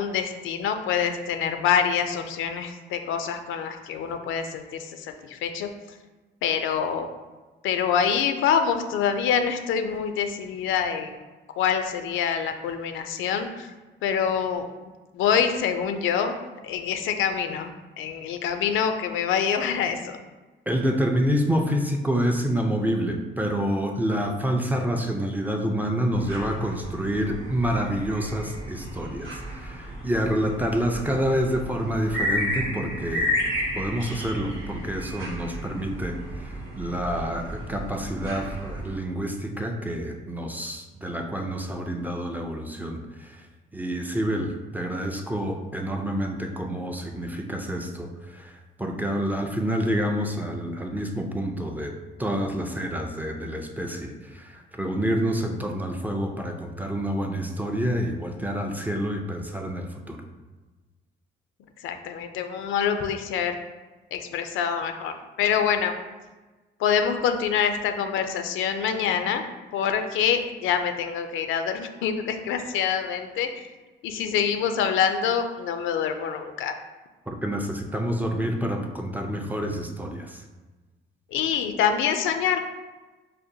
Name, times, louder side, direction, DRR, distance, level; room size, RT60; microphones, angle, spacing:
voice 1, 0.0-5.7 6.4-7.1 7.6-11.2 11.6-13.7 14.0-14.6 15.1-16.4 16.6-20.2 61.8-63.6 64.1-65.1 65.4-65.9 66.8-69.4 69.7-73.6 74.0-76.8 81.3-82.6, left 7 dB, 85° left, 7 dB, 0.4 m, -25 dB
voice 2, 20.7-43.4 43.7-48.5 48.8-51.9 52.2-60.2 77.3-80.4, equal, 10° right, 3 dB, 0.4 m, -28 dB
sound 1, 26.1-39.0, equal, 85° right, 0.9 m, -33 dB
4.9 x 2.1 x 2.7 m, 1.2 s
cardioid pair, 90°, 20 cm